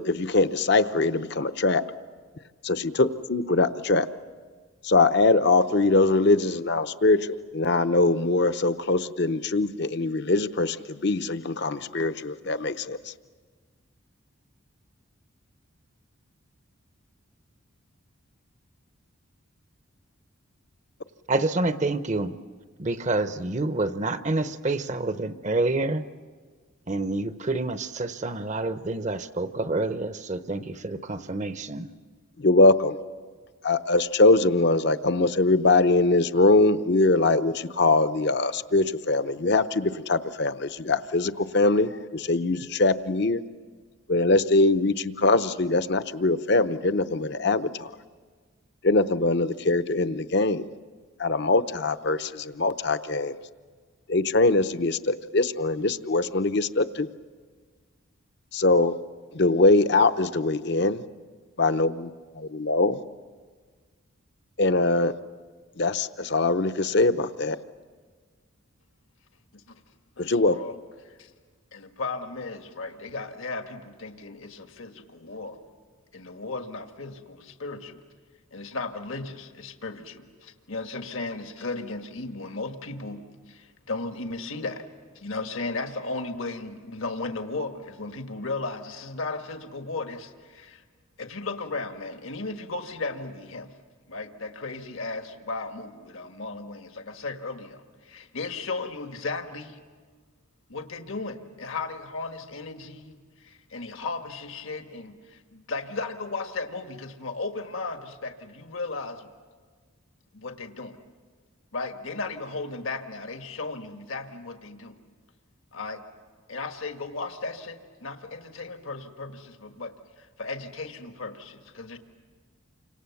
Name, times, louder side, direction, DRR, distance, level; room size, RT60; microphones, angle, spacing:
voice 1, 0.0-1.8 2.6-4.1 4.8-13.1 32.4-33.0 33.6-43.4 44.1-47.9 48.8-50.7 51.2-53.4 54.1-57.1 58.5-58.9 59.3-61.0 61.6-62.1 62.4-63.0 64.6-65.1 65.8-67.6 70.2-70.6, left 2 dB, 50° left, 11 dB, 0.8 m, -22 dB
voice 2, 21.3-22.4 22.8-26.0 26.9-31.9, right 2 dB, 35° right, 11 dB, 0.8 m, -28 dB
voice 3, 70.2-70.8 71.0-71.3 71.7-75.6 76.1-78.0 78.5-84.8 85.1-90.8 91.2-93.7 94.1-99.8 100.7-109.3 110.3-111.0 111.7-114.9 115.7-116.0 116.5-122.0, left 3 dB, 70° left, 6 dB, 1.6 m, -35 dB
29.5 x 26.0 x 7.1 m, 1.5 s
head